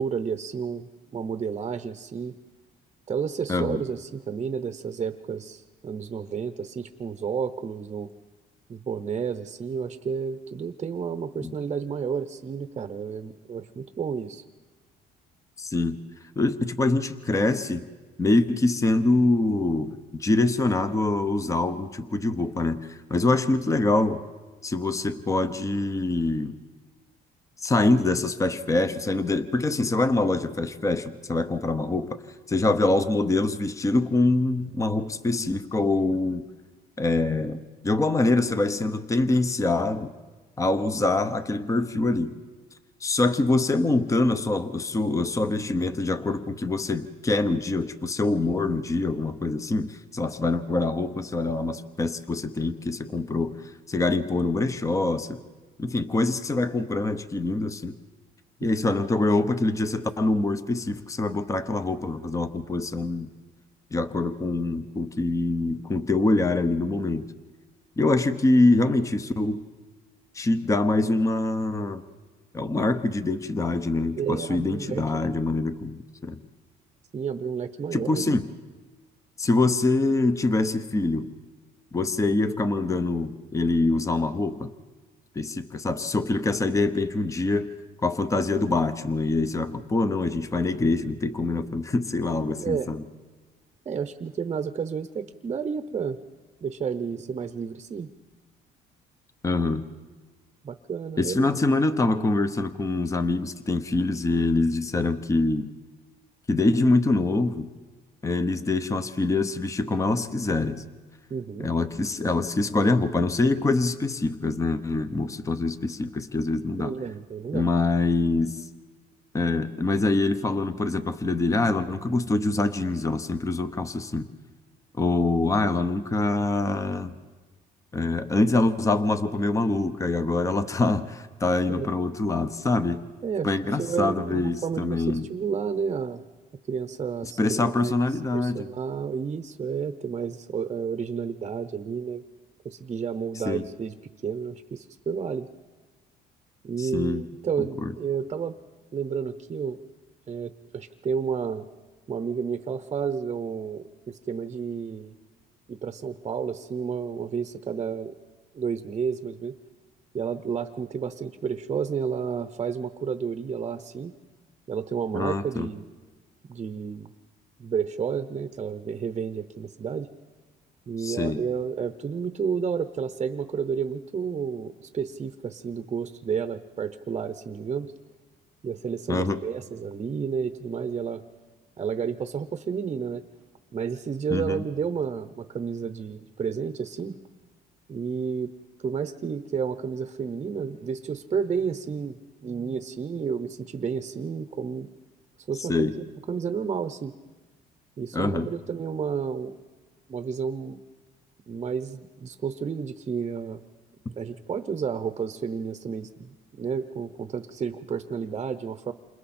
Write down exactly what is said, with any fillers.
ali assim, um, uma modelagem assim, até os acessórios Aham. assim também, né, dessas épocas anos noventa assim, tipo uns óculos, um, uns bonés assim, eu acho que é, tudo tem uma, uma personalidade maior assim, né, cara? Eu, eu acho muito bom isso. Sim. Eu- tipo, a gente cresce meio que sendo direcionado a usar algum tipo de roupa, né? Mas eu acho muito legal se você pode saindo dessas fast fashion, saindo de... porque assim, você vai numa loja fast fashion, você vai comprar uma roupa, você já vê lá os modelos vestidos com uma roupa específica ou é, de alguma maneira você vai sendo tendenciado a usar aquele perfil ali. Só que você montando a sua, a sua, a sua vestimenta de acordo com o que você quer no dia, tipo o seu humor no dia, alguma coisa assim. Sei lá, você vai no guarda-roupa, você olha lá umas peças que você tem, que você comprou, você garimpou no brechó, você- enfim, coisas que você vai comprando, adquirindo assim. E aí você olha no teu guarda-roupa, aquele dia você tá no humor específico, você vai botar aquela roupa, vai fazer uma composição de acordo com, com, que, com o teu olhar ali no momento. E eu acho que realmente isso te dá mais uma. É um marco de identidade, né? Tipo, a É, sua abre um leque, identidade, a maneira como você. sim, abre um leque Tipo maior, né? assim, se você tivesse filho, você ia ficar mandando ele usar uma roupa específica, sabe? Se seu filho quer sair de repente um dia com a fantasia do Batman, e aí você vai falar, pô, não, a gente vai na igreja, não tem como ir na fantasia, sei lá, algo assim, É, sabe? é, eu acho que em determinadas ocasiões até que daria pra deixar ele ser mais livre, sim. Aham. Bacana, Esse final de eu, semana eu tava conversando com uns amigos que têm filhos e eles disseram que, que desde muito novo, eh, eles deixam as filhas se vestir como elas quiserem. uhum, Ela que, elas que escolhem a roupa, a não ser coisas específicas, né? Ou situações específicas que às vezes não dá. sim, é, daí não dá. Mas, é, mas aí ele falando, por exemplo, a filha dele, ah, ela nunca gostou de usar jeans, ela sempre usou calça assim. Ou, ah, ela nunca. é, antes ela usava umas roupas meio maluca e agora ela tá, tá indo para outro lado, sabe? É, Tipo, é acho que isso é engraçado ver uma isso forma de você também. estimular, né, a, a criança a ser Expressar a mais personalidade. personal, isso, é, ter mais o- é, originalidade ali, né? Conseguir já moldar isso Sim, desde pequeno, eu acho que isso é super válido. E, sim, então, concordo. eu tava lembrando aqui, eu, é, acho que tem uma, uma amiga minha que ela faz um, um esquema de ir para São Paulo, assim, uma, uma vez a cada dois meses, mais ou menos. E ela lá, como tem bastante brechós, né, ela faz uma curadoria lá, assim. Ela tem uma Ah, marca tá. de, de brechó, né, que ela ve- revende aqui na cidade. E ela- e Sei. ela- é tudo muito da hora, porque ela segue uma curadoria muito específica, assim, do gosto dela, particular, assim, digamos. E a seleção das Aham. peças ali, né, e tudo mais. E ela, ela garimpa só roupa feminina, né? Mas esses dias ela me Uhum. deu uma, uma camisa de, de presente, assim, e por mais que, que é uma camisa feminina, vestiu super bem, assim, em mim, assim, eu me senti bem, assim, como se fosse uma camisa, Sei. uma camisa normal, assim. Isso me abriu Aham. também uma, uma visão mais desconstruída de que a, a gente pode usar roupas femininas também, né, com- contanto que seja com personalidade, uma forma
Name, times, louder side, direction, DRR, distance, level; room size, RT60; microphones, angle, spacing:
voice 1, 0.0-2.4 3.1-8.1 8.7-14.4 58.6-58.7 74.2-75.3 77.1-78.4 92.6-92.9 93.8-96.2 96.6-98.1 100.6-101.5 111.3-111.7 116.8-117.7 131.7-131.9 133.2-133.5 133.8-136.2 136.7-137.9 138.3-142.2 142.6-143.9 144.2-145.5 146.6-148.5 148.9-149.8 150.3-151.7 152.1-155.1 155.7-158.1 158.5-159.6 160.1-164.1 164.7-165.8 166.5-167.1 167.6-170.1 170.9-177.9 178.6-181.2 181.8-183.2 183.7-187.2 187.9-188.5 188.8-194.9 195.5-197.1 198.0-199.5 200.1-200.8 201.5-203.6 204.1-208.9, right 6 dB, 35° right, 10 dB, 0.9 m, -31 dB
voice 2, 3.5-3.8 11.4-11.5 15.6-16.0 16.4-17.9 18.2-24.2 24.6-26.6 27.6-32.2 32.5-36.5 37.0-40.1 40.6-42.4 43.0-55.4 55.8-58.0 58.6-63.3 63.9-67.3 68.0-69.6 70.3-72.0 72.5-76.4 77.9-78.5 79.4-81.3 81.9-84.7 85.3-87.7 88.0-93.0 99.4-99.8 101.2-105.7 106.5-107.7 108.2-110.8 111.6-116.9 117.5-118.7 119.3-124.3 125.0-127.1 127.9-133.1 133.4-135.2 137.2-138.7 143.5-143.6 146.8-147.3 147.6-147.9 165.1-165.7 171.0-171.4 179.1-179.4 184.3-184.6 195.7-195.9 198.1-198.5, left 2 dB, 20° left, 11 dB, 0.9 m, -25 dB
28.5 x 27.0 x 4.4 m, 1.3 s
cardioid pair, 110°, 17 cm